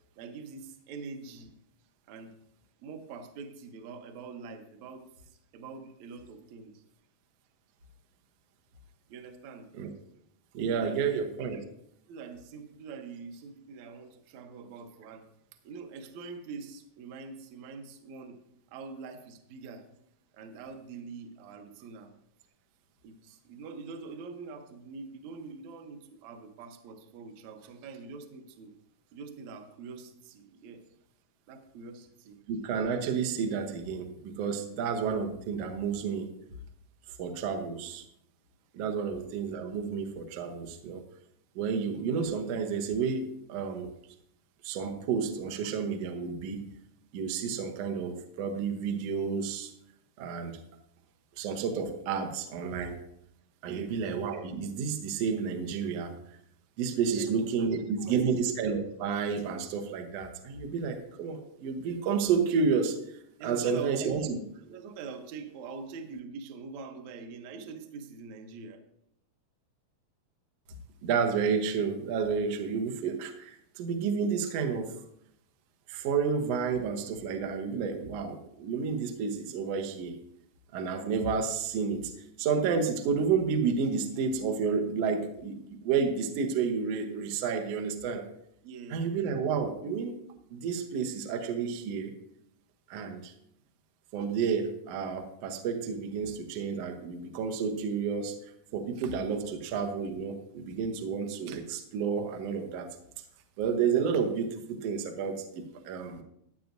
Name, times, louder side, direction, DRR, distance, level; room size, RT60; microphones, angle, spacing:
voice 1, 0.2-1.5 2.1-2.3 2.8-6.8 9.1-9.7 10.7-11.0 12.1-15.2 15.6-18.4 18.7-19.9 20.3-22.1 23.0-28.8 29.1-30.8 31.5-32.4 38.7-39.0 53.7-54.0 57.1-58.4 63.4-64.3 64.5-68.8 88.6-89.1 99.0-99.3, right 5 dB, 70° right, 5 dB, 1.7 m, -44 dB
voice 2, 10.5-11.6 32.5-36.3 37.2-38.0 38.8-41.0 41.5-43.9 44.6-46.6 47.1-49.7 50.2-50.6 51.4-53.0 53.6-56.2 56.8-63.0 63.4-64.4 71.0-74.9 75.9-80.2 80.7-82.1 82.4-88.2 88.9-90.2 90.5-92.1 92.9-93.3 94.1-98.4 98.7-102.9 103.6-106.2, right 6 dB, 90° right, 5 dB, 1.4 m, -30 dB
14.0 x 9.2 x 2.6 m, 0.75 s
omnidirectional pair, 4.5 m